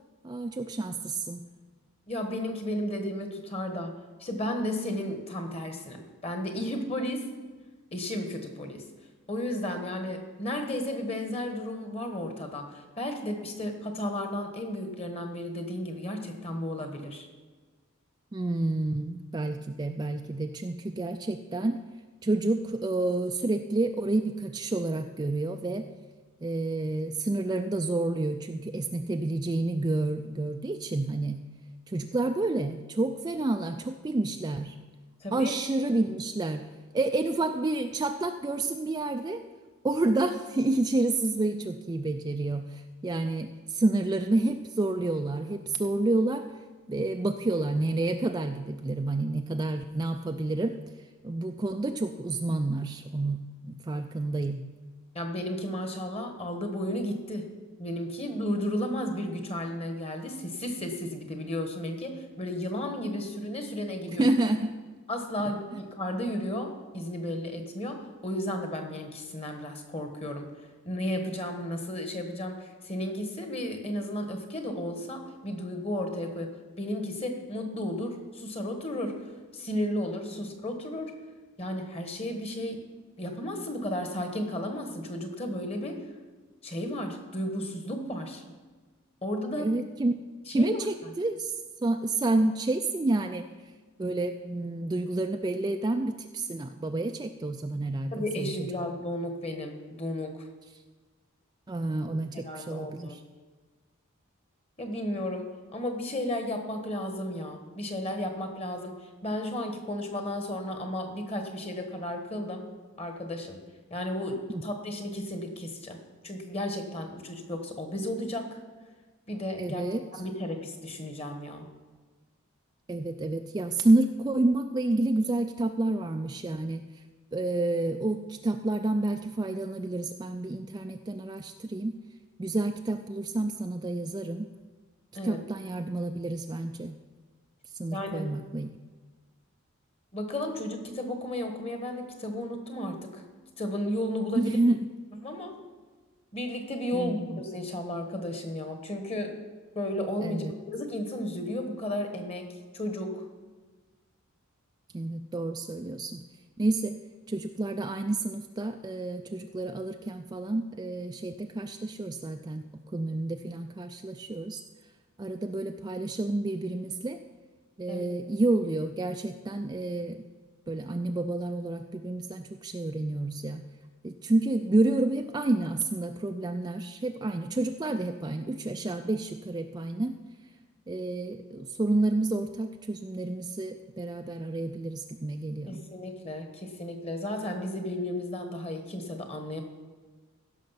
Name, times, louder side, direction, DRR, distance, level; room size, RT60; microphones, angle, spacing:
voice 1, 0.2-1.5 18.3-21.8 22.2-25.9 26.4-31.4 31.9-34.8 35.3-36.7 36.9-39.4 39.8-46.5 46.9-50.8 51.2-54.6 64.2-64.8 89.6-90.2 90.5-91.5 91.8-93.4 94.0-98.7 101.7-103.2 114.5-114.6 119.6-120.0 122.9-126.8 127.3-132.0 132.4-134.5 135.2-137.0 137.8-138.7 144.3-144.8 146.9-147.4 150.2-150.5 154.9-156.2 156.6-157.0 157.3-162.6 162.9-164.6 165.2-167.2 167.8-170.2 170.7-173.6 174.0-180.2 180.9-185.8, right 2 dB, 20° right, 6 dB, 0.3 m, -29 dB
voice 2, 2.1-3.9 4.2-7.3 7.9-8.8 9.3-17.3 35.2-35.5 55.1-57.5 57.8-64.3 65.1-70.5 70.8-76.5 76.8-79.1 79.5-81.1 81.6-82.8 83.2-86.0 86.6-88.4 89.2-89.7 90.5-90.8 98.1-100.5 102.3-103.2 104.8-105.5 105.7-108.9 109.2-112.6 113.0-113.6 113.9-116.0 116.2-118.6 119.3-121.7 135.1-135.4 137.9-138.3 140.1-143.2 143.6-144.6 145.1-145.5 146.3-149.3 149.7-152.5 152.7-153.2 167.9-168.0 185.7-189.6, left 1 dB, 30° left, 5 dB, 1.4 m, -33 dB
15.5 x 6.4 x 5.8 m, 1.4 s
head